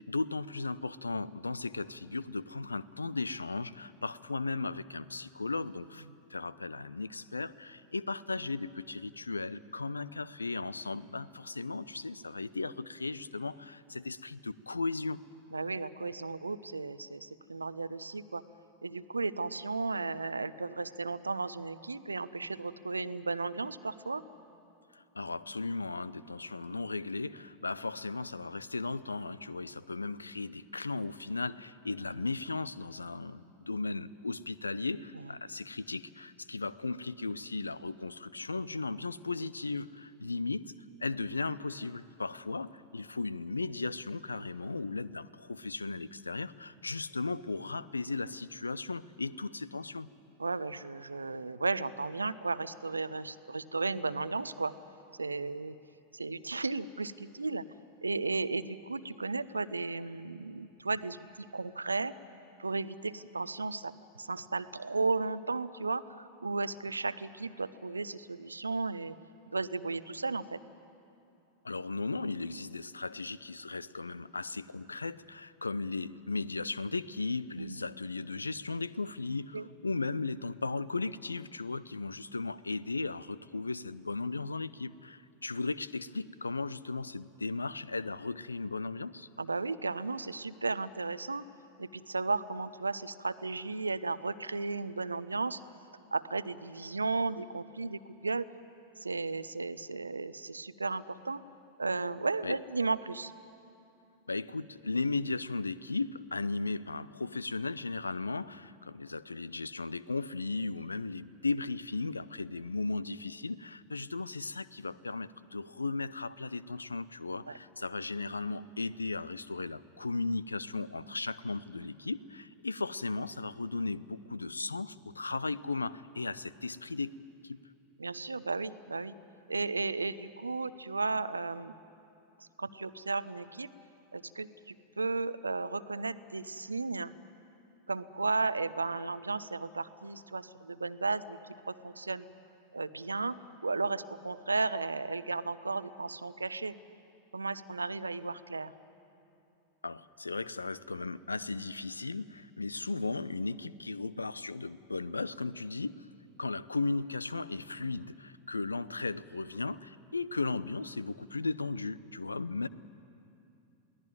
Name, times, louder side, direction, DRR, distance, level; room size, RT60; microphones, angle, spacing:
voice 1, 0.1-15.2 24.9-40.7 41.0-50.1 71.6-89.3 102.4-102.6 104.3-127.2 127.4-127.6 149.8-156.1 156.4-162.7, left 3 dB, 80° left, 19 dB, 0.5 m, -36 dB
voice 2, 15.5-18.4 18.8-24.2 35.1-35.2 50.4-54.7 55.2-55.8 56.1-57.6 58.0-62.1 62.6-69.2 69.5-70.6 77.6-77.8 79.5-79.7 89.4-91.4 91.8-95.6 96.1-98.5 99.0-101.4 101.8-103.3 117.5-117.6 128.0-129.1 129.5-131.7 132.4-133.7 134.1-137.1 137.9-142.3 142.7-143.4 143.6-146.8 147.3-148.7, right 3 dB, 80° right, 16 dB, 0.6 m, -34 dB
22.5 x 17.0 x 9.4 m, 2.7 s
figure-of-eight pair, 90°, 0 cm